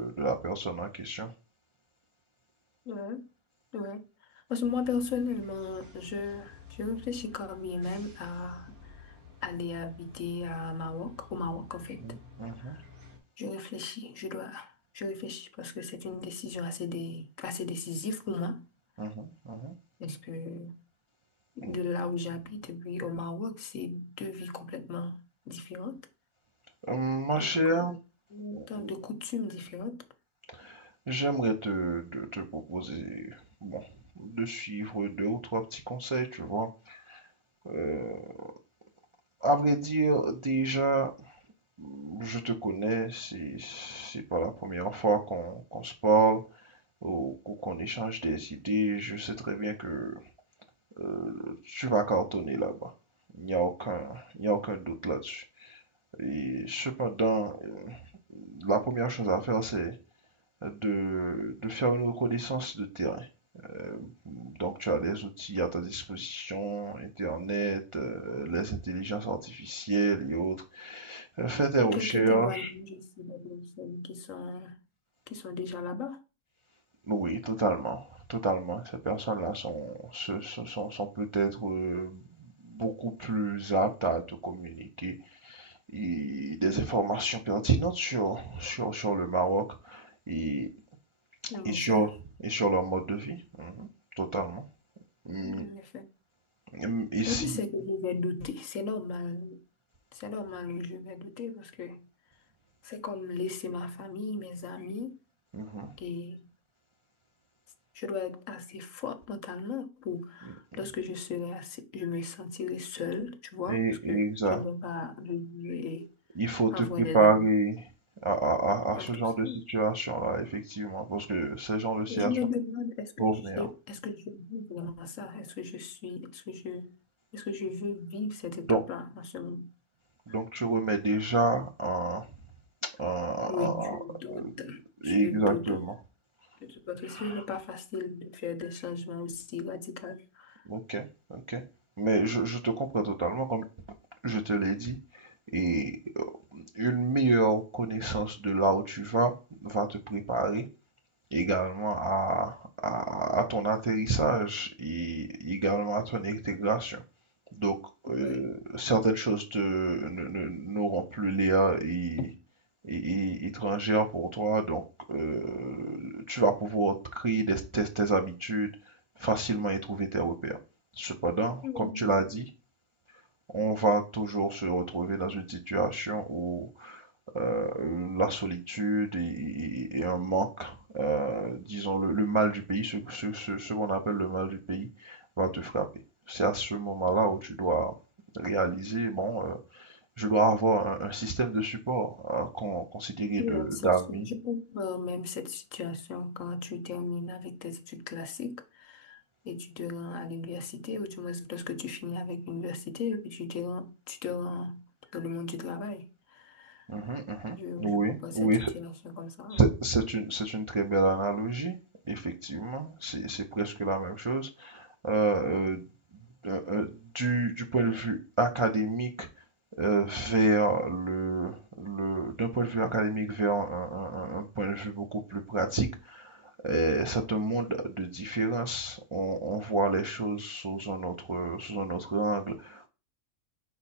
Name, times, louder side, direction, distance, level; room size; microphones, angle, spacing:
voice 1, 0.0-1.3 12.0-12.8 19.0-19.7 21.6-21.8 26.9-27.9 28.5-28.9 30.5-33.9 34.2-37.2 37.6-38.5 39.4-41.4 41.8-46.4 47.0-50.1 51.0-52.9 53.4-55.8 56.2-58.0 58.3-60.0 60.6-63.3 63.7-72.7 77.1-82.2 82.6-90.7 91.6-92.1 92.4-93.9 94.2-94.6 95.2-95.6 96.7-97.5 105.5-105.9 110.7-110.8 113.7-114.6 116.4-117.9 118.2-122.3 123.2-123.7 128.7-128.8 130.3-132.3 133.0-134.0 134.3-134.5 135.0-135.9 137.1-137.4 140.7-141.6 142.0-143.6 144.2-146.3 146.5-149.3 149.6-150.7 151.3-157.0 157.6-157.8 158.0-162.3 162.8-164.8 165.1-168.9 169.2-170.6 171.0-172.5 173.5-177.1 177.3-185.9 186.3-187.9 188.3-194.3 206.9-208.7 209.5-211.8 212.1-215.8 216.4-219.3 219.8-226.4 226.6-232.9, right 3 dB, 55° right, 0.3 m, -29 dB
voice 2, 2.9-3.2 3.7-4.0 4.5-8.7 9.0-9.1 9.4-12.0 12.6-12.8 13.4-18.6 20.0-20.7 21.6-26.0 27.4-28.0 28.3-30.0 71.8-74.8 75.3-76.2 91.5-92.1 95.4-96.0 97.3-99.6 100.1-102.1 102.8-105.2 106.0-106.5 108.0-116.1 116.7-117.3 118.9-119.1 119.4-119.6 122.1-126.9 127.3-129.7 133.5-135.9 136.6-140.6 158.2-158.4 171.6-172.1 187.2-187.3 193.4-199.2 199.4-204.8 205.1-206.8 207.6-209.6, left 4 dB, 65° left, 1.1 m, -36 dB
sound 1, 4.6-13.2, left 6 dB, 85° right, 2.8 m, -51 dB
5.3 x 4.3 x 4.2 m
omnidirectional pair, 1.5 m